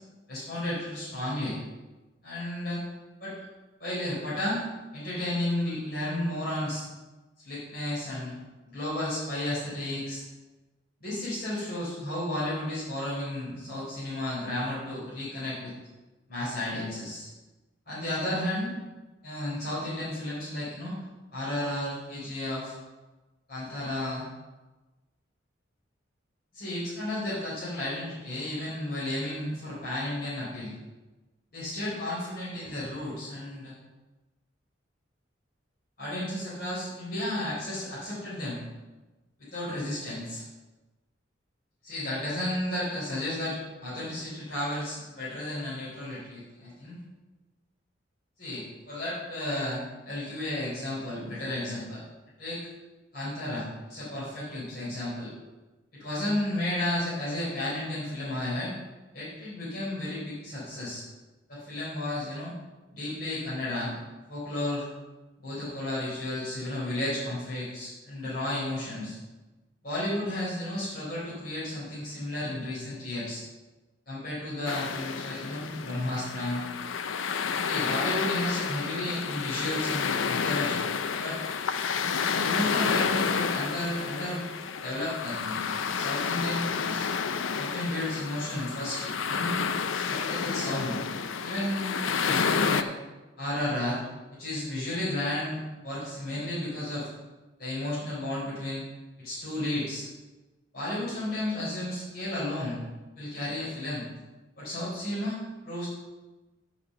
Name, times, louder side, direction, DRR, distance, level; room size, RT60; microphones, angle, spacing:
voice 1, 0.3-1.6 2.2-2.8 3.2-3.4 3.8-4.6 4.9-6.9 7.4-8.3 8.7-10.2 11.0-15.7 16.3-17.3 17.9-18.8 19.2-21.0 21.3-22.8 23.5-24.2 26.5-30.7 31.5-33.7 36.0-38.6 39.4-40.4 41.8-47.0 48.4-52.0 52.4-52.6 53.1-55.3 55.9-58.7 59.1-61.0 61.5-62.5 62.9-63.9 64.3-64.9 65.4-69.2 69.8-73.4 74.1-76.6 77.6-80.8 81.2-81.4 82.3-84.5 84.8-85.6 85.9-87.1 87.6-89.7 90.0-91.0 91.4-92.9 93.4-94.0 94.3-97.1 97.6-98.8 99.2-100.1 100.7-102.8 103.2-104.0 104.6-105.9, left 1 dB, 50° left, -9 dB, 3.9 m, -33 dB
sound 1, 74.7-92.8, left 6 dB, 85° left, 0.5 m, -30 dB
10.5 x 5.2 x 6.7 m, 1.2 s
head